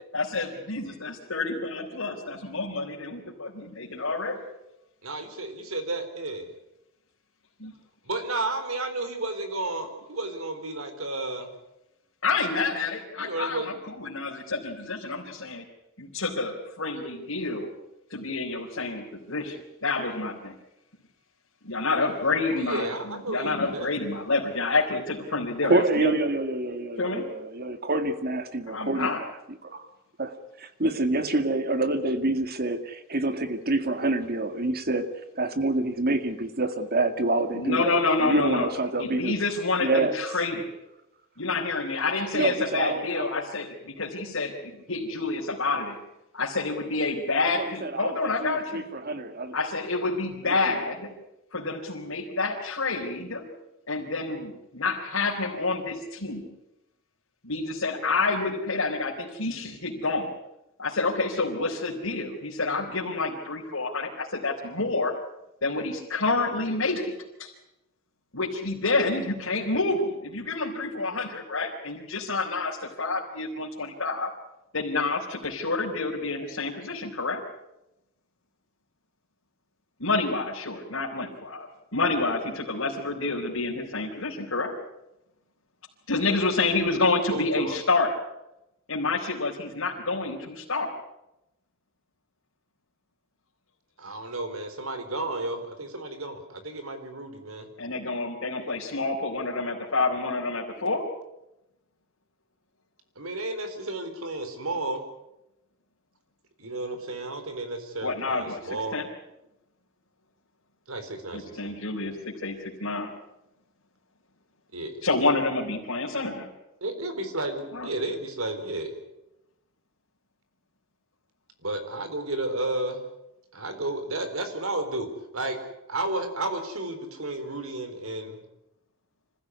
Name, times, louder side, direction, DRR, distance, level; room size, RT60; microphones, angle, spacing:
voice 1, 0.1-4.4 7.6-7.7 12.2-15.6 16.0-17.7 18.1-20.5 21.6-26.1 27.0-27.2 28.7-29.2 37.5-38.7 39.0-40.7 41.4-44.6 44.9-46.0 46.3-48.8 49.5-51.1 51.5-53.5 53.9-56.5 57.4-60.3 60.8-65.1 65.6-67.5 68.3-74.3 74.7-77.4 80.0-84.7 86.1-88.1 88.9-90.9 97.8-101.0 108.0-109.1 111.3-113.1 115.0-116.5 117.7-117.9, left 3 dB, 70° left, -4 dB, 4.2 m, -28 dB
voice 2, 5.0-6.6 8.0-11.5 13.2-13.8 22.6-23.9 87.3-87.8 94.0-97.7 103.2-105.0 106.6-109.0 110.9-111.8 114.7-115.1 116.8-119.0 121.6-123.0 123.5-125.1 125.3-125.6 125.9-128.4, right 2 dB, 80° right, 8 dB, 4.1 m, -32 dB
voice 3, 25.6-29.1 29.6-29.8 30.2-35.1 35.4-39.3 39.8-40.1 42.3-43.3 47.6-49.5 50.4-50.8, right 2 dB, 45° right, 9 dB, 2.2 m, -27 dB
26.5 x 15.5 x 9.7 m, 0.91 s
head